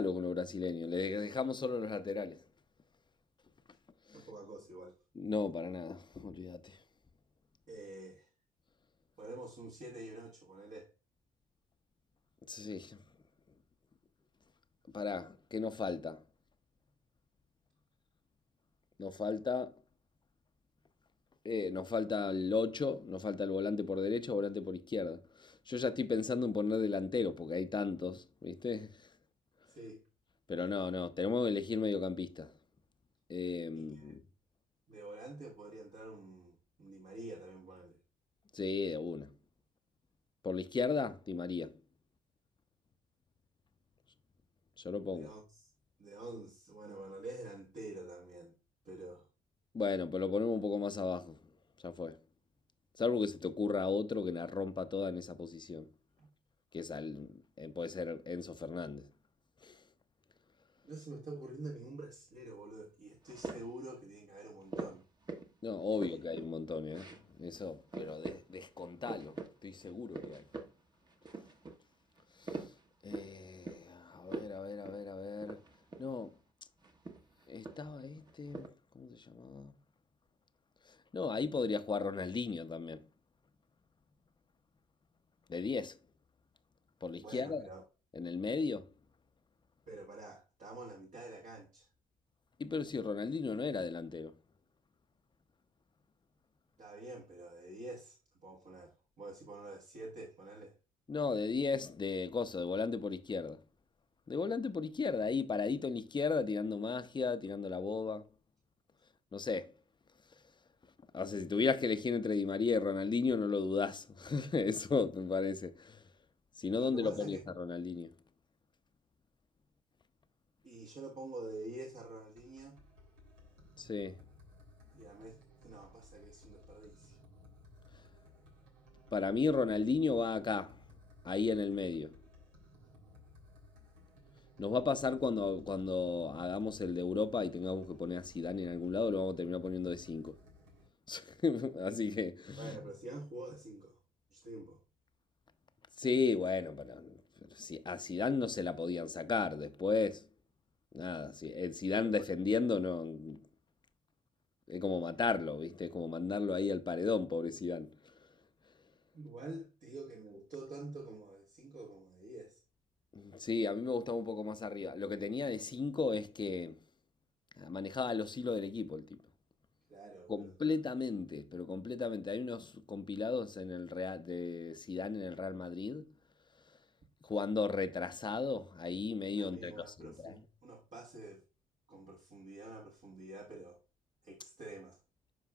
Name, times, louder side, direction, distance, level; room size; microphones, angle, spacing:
voice 1, 0.0-2.4 4.1-4.3 5.2-6.8 12.5-13.0 14.9-16.2 19.0-19.7 21.4-29.1 30.5-32.5 33.3-34.2 38.5-39.3 40.4-41.7 44.8-45.3 49.7-51.4 51.8-52.2 53.0-55.9 56.7-59.1 59.6-59.8 65.6-67.1 67.4-70.4 72.4-72.6 73.0-75.6 76.0-76.3 77.5-78.7 78.9-79.7 80.9-83.0 85.5-86.0 87.0-87.7 88.2-88.9 92.6-94.3 101.1-103.6 104.3-108.3 109.3-109.7 111.1-116.0 116.6-118.1 123.8-124.2 129.1-130.8 131.2-132.2 134.6-140.3 141.1-142.8 146.0-150.2 150.9-153.4 154.7-158.1 163.1-166.8 167.6-169.2 170.3-176.0 177.2-180.4, left 4 dB, 25° left, 0.8 m, -35 dB
voice 2, 4.1-5.0 7.7-8.3 9.2-10.9 29.7-30.0 33.7-34.1 34.9-38.0 45.1-45.7 46.0-48.5 48.8-49.3 56.2-56.3 60.8-65.0 65.9-66.2 87.2-87.8 89.9-91.9 96.8-100.8 116.7-117.4 120.6-122.8 124.9-127.2 142.6-144.0 144.3-144.8 152.0-152.1 159.1-162.6 169.9-170.5 179.4-181.4 181.9-183.8 184.2-185.0, right 2 dB, 45° right, 1.4 m, -48 dB
sound 1, 63.3-63.8 64.7-65.5 65.8-66.5 66.9-67.3 67.6-67.7 67.9-68.4 68.8-69.5 69.8-70.7 71.1-71.8 72.2-73.3 73.6-73.9 74.3-74.6 74.8-75.0 75.4-76.2 76.8-78.0 78.3-78.7, right 3 dB, 25° right, 1.2 m, -44 dB
sound 2, 122.4-140.9, left 1 dB, 85° right, 1.6 m, -59 dB
11.5 x 4.7 x 2.3 m
hypercardioid pair, 55°, 17 cm